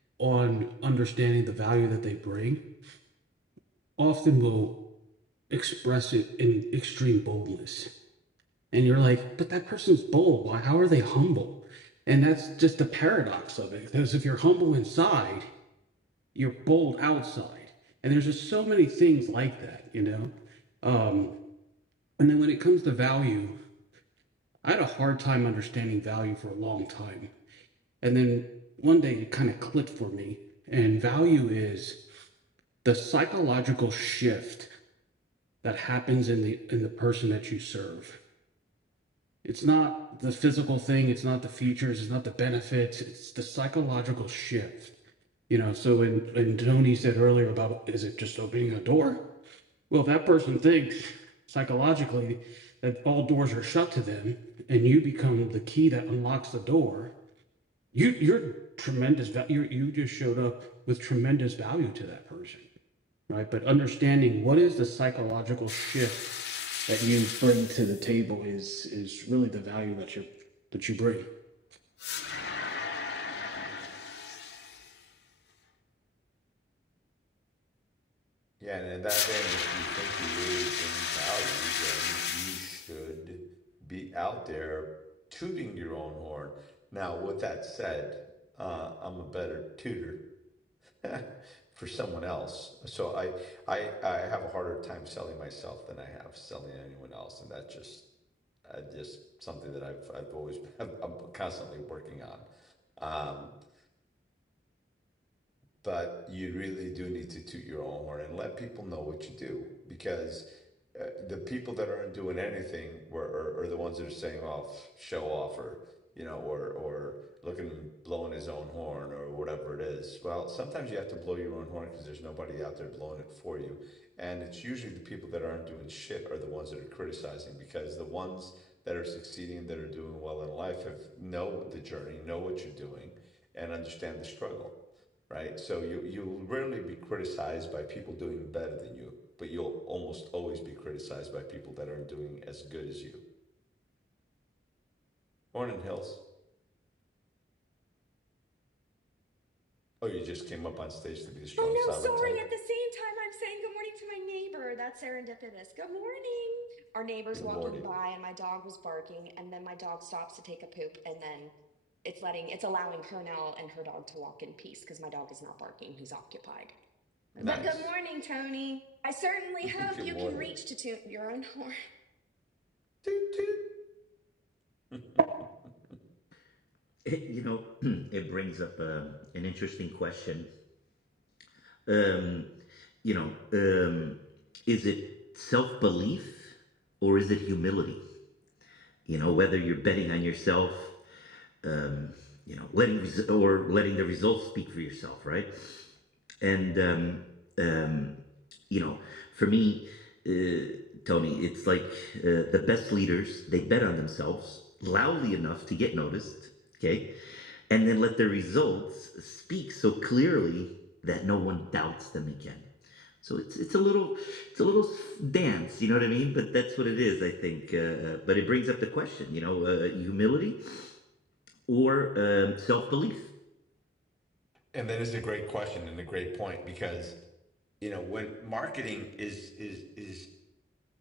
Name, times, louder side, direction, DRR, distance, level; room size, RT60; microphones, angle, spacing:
voice 1, 0.2-3.0 4.0-4.7 5.5-7.9 8.7-15.5 16.4-17.7 18.0-21.3 22.2-23.5 24.6-27.6 28.0-28.4 28.8-30.4 30.7-32.3 32.8-34.8 35.6-38.2 39.4-39.9 40.2-44.9 45.5-49.2 49.5-49.6 49.9-51.2 51.5-54.4 54.7-57.1 57.9-58.5 58.8-60.5 60.9-62.6 63.3-66.2 66.9-70.3 70.7-71.3, right 2 dB, 75° right, 8 dB, 1.2 m, -26 dB
sound 1, 65.7-68.1 72.0-74.9 79.1-82.9, left 7 dB, 75° left, 2.3 m, -34 dB
voice 2, 78.6-83.4 83.8-84.9 85.3-88.2 88.5-90.2 91.0-98.0 98.6-103.5 105.8-110.6 110.9-115.8 116.2-117.1 117.4-133.1 133.5-134.7 135.3-139.1 139.4-143.2 145.5-146.2 150.0-152.4 157.3-157.8 167.3-167.6 169.8-170.4 173.0-173.6 174.9-175.0 175.9-176.0 224.7-227.1 227.8-230.3, equal, ahead, 3 dB, 4.2 m, -38 dB
voice 3, 151.6-156.7 156.9-161.5 162.2-166.7 167.4-171.9, right 2 dB, 45° right, 7 dB, 2.5 m, -36 dB
voice 4, 177.0-180.5 181.6-184.1 184.7-185.0 185.3-186.5 187.0-188.0 188.7-195.9 196.4-197.2 197.6-198.1 198.7-200.8 201.1-206.5 206.8-210.7 211.0-221.0 221.7-223.3, left 2 dB, 60° left, 5 dB, 1.6 m, -29 dB
26.5 x 18.0 x 8.1 m, 0.89 s
head